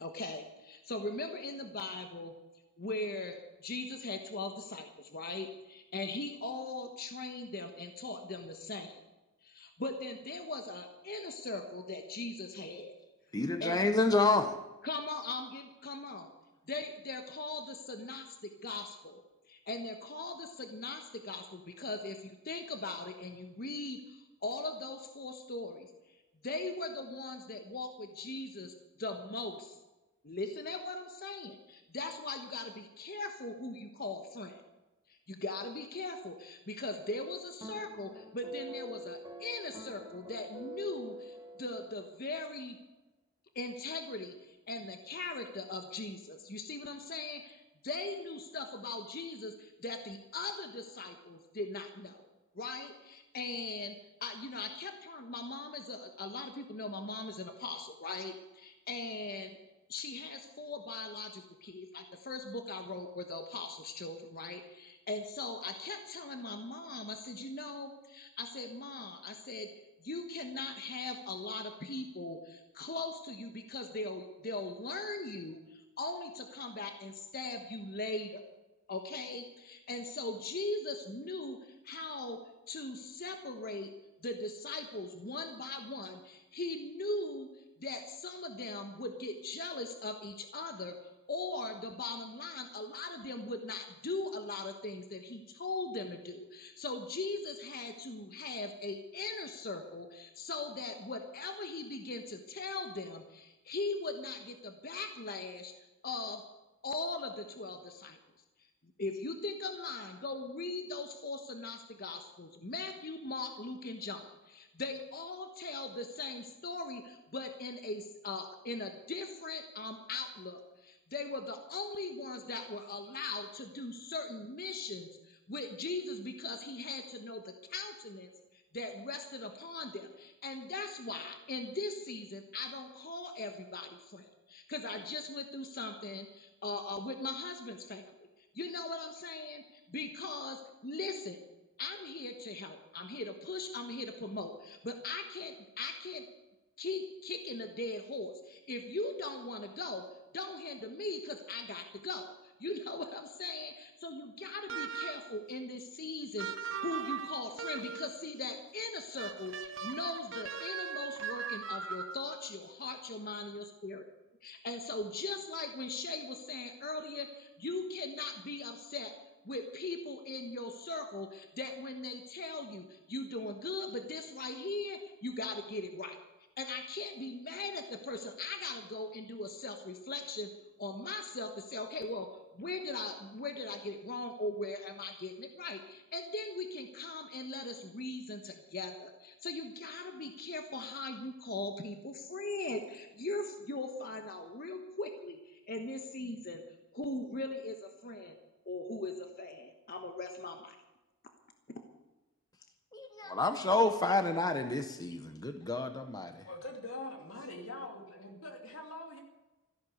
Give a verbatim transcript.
Okay. So remember in the Bible where Jesus had twelve disciples, right? And he all trained them and taught them the same. But then there was an inner circle that Jesus had. Peter, James, and, and John. Come on, I'm getting, come on. They, they're called the synoptic gospel. And they're called the synoptic gospel because if you think about it and you read all of those four stories, they were the ones that walked with Jesus the most. Listen at what I'm saying. That's why you got to be careful who you call friend. You got to be careful because there was a circle, but then there was an inner circle that knew the, the very integrity and the character of Jesus. You see what I'm saying? They knew stuff about Jesus that the other disciples did not know. Right. And I, you know, I kept trying, my mom is a, a lot of people know my mom is an apostle, right? And she has four biological kids. Like the first book I wrote were the apostles' children, right? And so I kept telling my mom, I said, you know, I said, Mom, I said, you cannot have a lot of people close to you because they'll they'll learn you only to come back and stab you later. Okay. And so Jesus knew how to separate the disciples one by one. He knew that some of them would get jealous of each other, or the bottom line, a lot of them would not do a lot of things that he told them to do. So Jesus had to have an inner circle so that whatever he began to tell them, he would not get the backlash of all of the twelve disciples. If you think I'm lying, go read those four synoptic gospels, Matthew, Mark, Luke, and John. They all tell the same story, but in a uh, in a different um outlook. They were the only ones that were allowed to do certain missions with Jesus because he had to know the countenance that rested upon them. And that's why in this season, I don't call everybody friend, because I just went through something uh, uh, with my husband's family. You know what I'm saying? Because listen, I'm here to help. I'm here to push. I'm here to promote. But I can't, I can't keep kicking a dead horse. If you don't want to go, don't hinder me because I got to go. You know what I'm saying? So you got to be careful in this season who you call friend, because see, that inner circle knows the innermost working of your thoughts, your heart, your mind, and your spirit. And so just like when Shay was saying earlier, you cannot be upset with people in your circle that when they tell you you doing good, but this right here, you got to get it right. And I can't be mad at the person. I got to go and do a self-reflection on myself to say, okay, well, where did I, where did I get it wrong, or where am I getting it right? And then we can come and let us reason together. So you got to be careful how you call people friends. You're, you'll find out real quickly in this season who really is a friend or who is a fan. I'm going to rest my mic. Well, I'm sure finding out in this season. Good God Almighty. Well, good God Almighty, y'all. But hello,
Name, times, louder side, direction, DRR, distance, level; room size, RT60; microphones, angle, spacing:
voice 1, 0.0-2.3 2.8-9.0 9.4-12.9 13.6-13.9 14.8-16.3 16.7-19.2 19.5-25.9 26.4-29.8 30.2-34.6 35.1-42.8 43.5-52.2 52.5-54.0 54.2-59.6 59.9-69.7 70.0-78.4 78.9-82.4 82.7-83.9 84.2-90.9 91.3-105.7 106.0-106.4 106.8-108.2 109.0-138.1 138.5-140.6 140.8-141.4 141.8-146.2 146.8-150.0 150.3-156.5 156.8-164.0 164.4-169.1 169.4-176.2 176.6-180.5 180.8-182.3 182.5-196.6 196.9-198.3 198.6-200.8 205.2-205.3, left 2 dB, 45° left, 5 dB, 1.2 m, -40 dB
voice 2, 13.3-14.6 202.9-206.4, left 2 dB, 20° left, 8 dB, 0.8 m, -29 dB
sound 1, 37.6-42.1, right 1 dB, 20° right, 1.5 m, -46 dB
sound 2, 154.7-155.4 156.4-158.2 159.2-162.4, right 7 dB, 70° right, 1.2 m, -39 dB
voice 3, 206.4-209.2, left 2 dB, 85° left, 4 dB, 2.7 m, -43 dB
14.5 x 11.5 x 8.0 m, 1.0 s
head